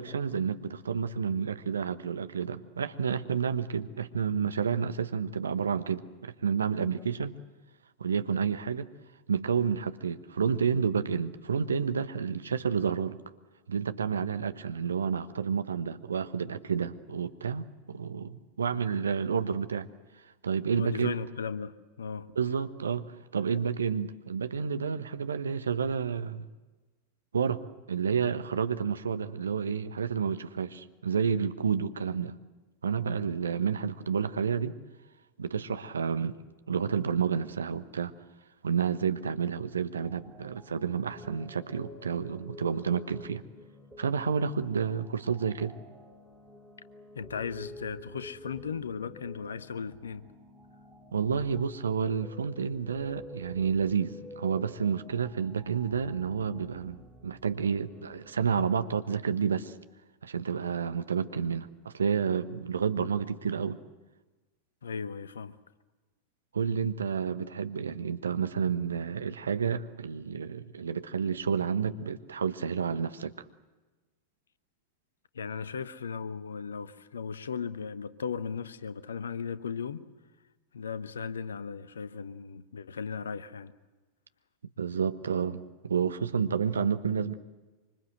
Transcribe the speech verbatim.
options إنك بتختار مثلا الأكل ده هاكله الأكل ده. إحنا إحنا بنعمل كده، إحنا مشاريعنا أساسا بتبقى عبارة عن كده. إحنا بنعمل أبلكيشن وليكن أي حاجة، متكون من حاجتين، فرونت إند وباك إند. فرونت إند ده الح- الشاشة اللي ظاهرة لك، اللي أنت بتعمل عليها الأكشن، اللي هو أنا هختار المطعم ده وآخد الأكل ده وبتاع و- وأعمل الأوردر بتاعي. طيب إيه هو الباك الديزاين إند؟ والكلام ده. اه. بالظبط اه. طب ايه الباك اند؟ الباك اند ده الحاجه بقى اللي هي شغاله ورا، اللي هي خرجت المشروع ده، اللي هو ايه، الحاجات اللي ما بتشوفهاش زي الكود والكلام ده. فانا بقى المنحه اللي كنت بقول لك عليها دي بتشرح آم، لغات البرمجه نفسها وبتاع، وانها ازاي بتعملها وازاي بتعملها ب- بتستخدمها باحسن شكل وبتاع، وتبقى متمكن فيها. فبحاول اخد آه، كورسات زي كده. انت عايز ت- تخش فرونت اند ولا باك اند ولا عايز تاخد الاثنين؟ والله بص، هو الفرونت اند ده يعني لذيذ، هو بس المشكله في الباك اند ده ان هو بيبقى محتاج ايه، سنه على بعض تقعد تذاكر دي بس عشان تبقى متمكن منها، اصل هي لغات برمجه دي كتير قوي. ايوه ايوه فاهمك. قول لي انت بتحب يعني، انت مثلا الحاجه اللي اللي بتخلي الشغل عندك بتحاول تسهله على نفسك. يعني انا شايف لو لو لو الشغل بي- بتطور من نفسي او بتعلم حاجه جديده كل يوم، ده بيسهل الدنيا عليا، شايف ان بيخليني اريح يعني. بالظبط اه. وخصوصا طب انتوا عندكم الناس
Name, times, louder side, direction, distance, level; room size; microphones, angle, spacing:
voice 1, 0.0-7.3 8.0-8.9 9.3-13.2 13.7-19.9 20.4-21.2 22.4-26.5 27.3-27.6 27.9-32.4 32.8-34.7 35.4-36.4 36.7-38.1 38.6-43.4 44.0-45.7 51.1-59.7 60.2-63.8 66.5-73.3 84.8-87.3, right 6 dB, 70° right, 1.2 m, -30 dB
voice 2, 20.7-22.3 47.1-50.3 64.8-65.6 75.3-80.1 80.7-83.7, left 6 dB, 70° left, 1.1 m, -37 dB
sound 1, 40.0-58.5, left 1 dB, 5° right, 3.5 m, -50 dB
25.5 x 25.0 x 7.9 m
figure-of-eight pair, 90°, 0 cm